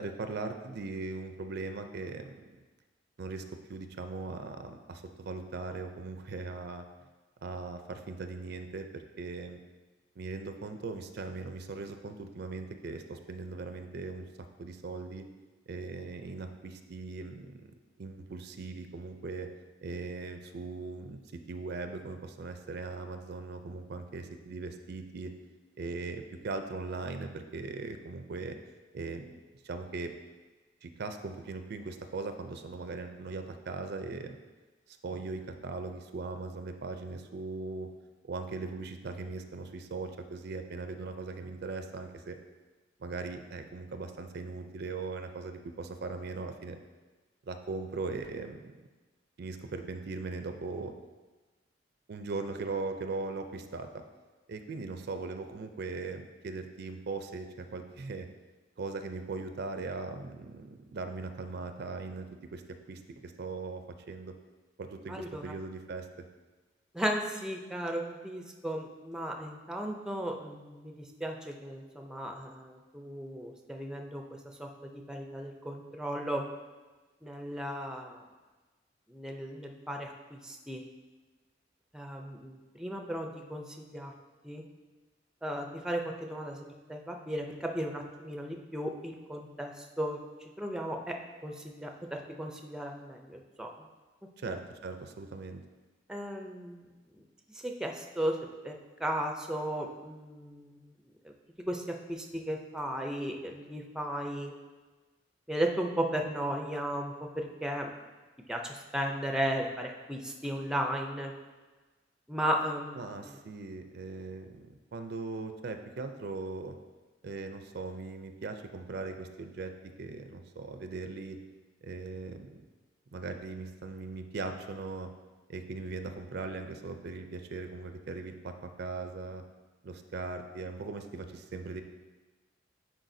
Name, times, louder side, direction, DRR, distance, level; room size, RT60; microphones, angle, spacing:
voice 1, 0.0-2.3 3.2-6.8 7.4-9.6 10.2-14.2 14.6-15.3 15.7-17.6 18.0-19.5 19.8-25.3 25.8-28.6 28.9-29.3 29.6-30.1 30.8-34.4 34.9-37.9 38.3-42.4 43.0-46.8 47.5-48.7 49.4-50.9 52.1-54.0 54.5-58.3 58.8-62.6 62.9-63.8 64.1-64.3 64.8-66.1 94.4-95.6 112.9-116.7 117.2-119.7 120.0-121.4 121.8-122.6 123.1-125.1 125.5-129.4 129.8-131.8, right 3 dB, 60° right, 7 dB, 0.5 m, -39 dB
voice 2, 65.1-65.4 66.9-74.2 74.6-76.4 77.2-78.2 79.1-80.8 81.9-84.1 84.4-84.6 85.4-86.6 86.9-90.2 90.6-91.1 91.4-91.9 92.4-93.7 94.5-94.6 96.1-96.8 97.6-98.4 98.6-98.8 99.0-100.8 101.2-101.3 101.7-104.5 105.5-107.9 108.5-111.3 112.3-113.0 113.3-113.4, equal, 5° right, 2 dB, 0.5 m, -35 dB
10.0 x 4.4 x 2.7 m, 1.3 s
head